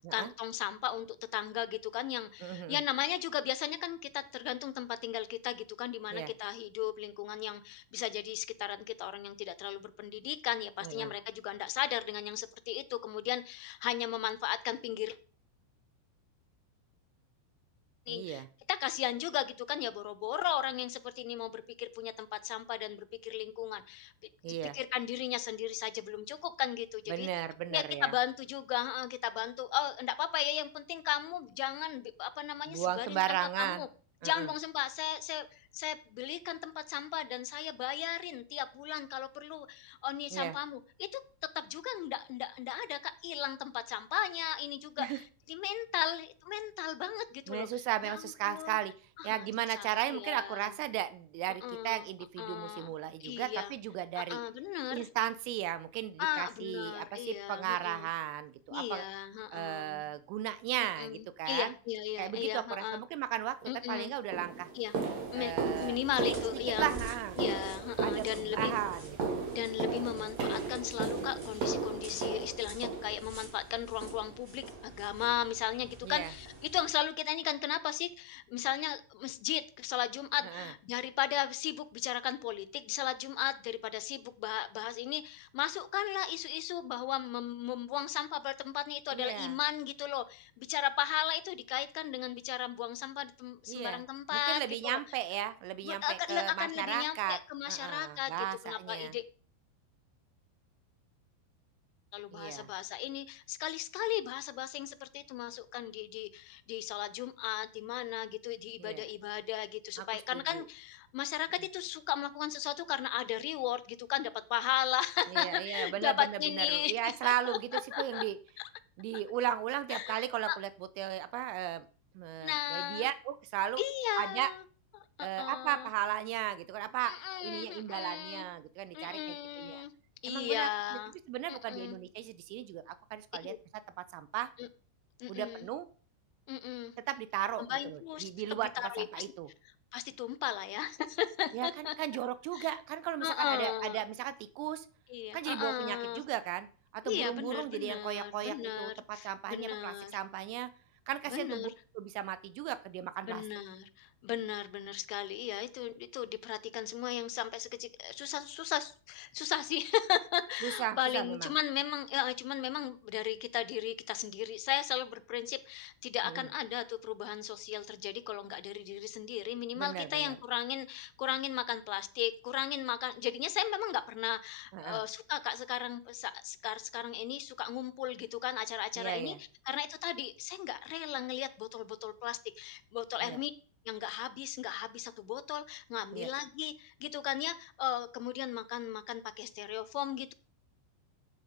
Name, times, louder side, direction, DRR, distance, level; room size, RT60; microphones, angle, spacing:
voice 1, 0.1-15.2 18.1-24.1 24.7-27.3 27.7-33.9 34.2-47.7 48.0-48.2 48.5-48.8 49.2-49.5 49.8-50.7 51.6-52.1 52.4-52.9 53.2-53.7 54.2-55.1 56.2-58.1 58.7-60.1 61.0-63.0 63.7-64.1 64.8-64.9 65.3-66.9 67.4-68.8 69.5-95.0 95.8-98.3 98.6-99.2 102.1-118.2 118.6-118.7 119.9-120.6 122.4-123.1 123.8-124.6 125.2-125.9 127.0-128.4 128.9-129.9 130.2-131.1 131.5-132.0 133.4-133.6 134.6-134.7 135.2-135.7 136.5-136.9 137.6-139.3 139.9-142.0 142.5-142.7 143.2-144.0 145.1-146.2 147.1-150.2 151.3-151.7 153.3-183.5 183.9-190.3, left 15 dB, 80° left, 13 dB, 3.1 m, -36 dB
voice 2, 2.4-2.8 6.1-6.3 10.8-11.1 18.1-18.5 24.4-24.8 27.1-28.1 32.7-33.9 34.2-34.5 40.3-40.6 45.0-45.2 47.5-48.9 49.2-54.4 54.9-59.1 59.5-61.7 62.2-63.6 63.9-64.7 65.4-66.0 66.2-66.3 66.8-67.4 68.0-69.4 70.1-70.3 76.0-76.3 80.4-80.7 89.1-89.6 93.7-94.0 94.3-97.4 97.7-99.2 102.3-102.7 108.8-109.1 110.0-110.6 115.3-118.4 119.0-120.7 121.0-121.9 122.2-123.8 124.2-124.5 125.2-129.8 130.3-130.7 131.3-133.5 134.1-134.5 135.3-135.9 137.1-138.7 139.0-139.5 141.5-144.9 145.3-146.7 146.9-150.7 151.1-151.7 152.0-153.4 160.6-161.5 166.3-166.5 169.8-170.4 174.7-175.0 179.0-179.4 183.2-183.4 186.1-186.3, right 14 dB, 90° right, 15 dB, 3.4 m, -36 dB
sound 1, 63.6-63.8 64.3-73.5 74.0-74.4 74.6-74.8 75.2-75.4 75.8-75.9 76.5-76.6, right 4 dB, 55° right, 1.9 m, -36 dB
sound 2, 65.1-77.1, right 1 dB, 5° right, 2.8 m, -50 dB
10.5 x 8.4 x 5.0 m, 0.40 s
omnidirectional pair, 5.8 m